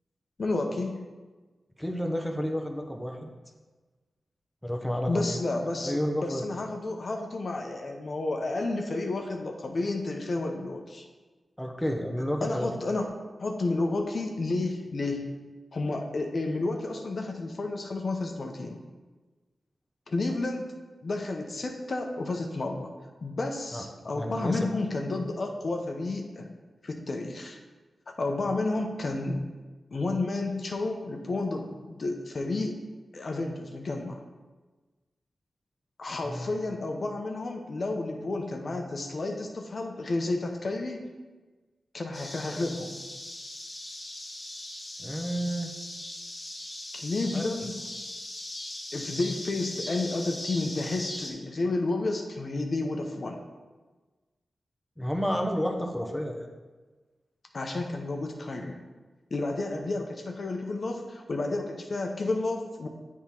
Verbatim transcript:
ملواكي. كليفلاند اخر فريق واخد لقب واحد. ملواكي معاه لقب بس لا بس ايوه بس انا هاخده هاخده مع ما هو اقل فريق واخد لقبين تاريخيا هو ملواكي. اوكي ملواكي انا احط انا احط ملواكي ليه ليه هما ملواكي اصلا دخلت الفاينلز خمس مرات فازت مرتين. كليفلاند دخلت ستة وفازت مرة بس آه. أربعة يعني منهم كان ضد أقوى فريق في التاريخ. أربعة منهم كان وان مان شو لبون ضد فريق افنجرز مجمع حرفيا. أربعة منهم لو لبون كان معاه the slightest of help غير زي بتاعت كايري كان هيغلبهم. كليفلاند if they faced any other team in the history غير الوريوز they would have won. هم عملوا واحدة خرافية يعني عشان كان موجود كايري. اللي بعدها قبلها ما كانش فيها كايري ولا كيفن لوف، واللي بعدها ما كانش فيها كيفن لوف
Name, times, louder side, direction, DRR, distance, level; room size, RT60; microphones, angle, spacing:
voice 1, 0.4-1.0 5.1-11.1 12.4-13.1 13.4-15.3 15.7-18.8 20.1-20.7 21.0-22.9 23.2-26.5 26.8-27.6 28.1-29.5 29.9-32.8 33.1-34.2 36.0-41.1 41.9-43.0 46.9-47.8 48.9-53.4 57.5-58.8 59.3-62.9, left 2 dB, 55° left, 2 dB, 0.7 m, -31 dB
voice 2, 1.8-3.3 4.6-5.4 5.8-6.4 11.6-12.7 23.7-23.8 24.1-24.7 36.2-36.5 45.0-45.7 47.3-47.4 55.0-56.5, equal, 5° left, 2 dB, 0.8 m, -30 dB
sound 1, 42.1-51.3, left 1 dB, 35° left, 1.7 m, -39 dB
7.9 x 3.6 x 4.4 m, 1.3 s
cardioid pair, 60°, 0 cm